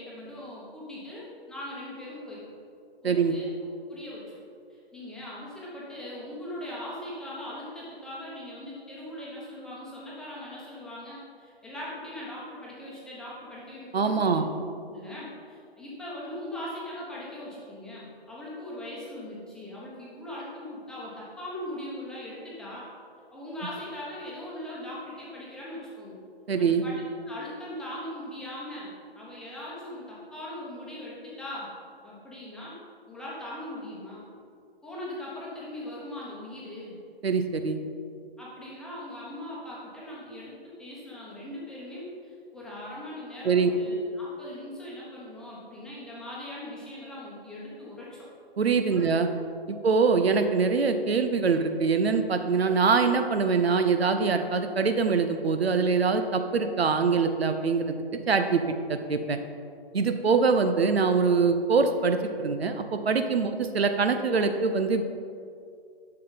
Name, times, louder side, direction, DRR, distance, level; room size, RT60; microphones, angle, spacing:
voice 1, 0.0-2.4 3.0-3.5 3.9-4.4 4.7-14.4 14.9-22.9 23.3-26.2 26.6-31.7 32.0-32.7 33.1-34.2 34.8-37.0 38.4-40.5 40.8-48.2 48.9-49.0, left 1 dB, ahead, -7 dB, 1.1 m, -40 dB
voice 2, 3.0-3.4 13.9-14.5 26.5-26.8 37.2-37.8 43.4-43.7 48.6-49.3 49.7-58.0 58.3-58.6 58.9-59.4 59.9-65.0, right 5 dB, 75° right, 8 dB, 0.9 m, -24 dB
10.5 x 6.9 x 4.1 m, 2.4 s
hypercardioid pair, 150°, 31 cm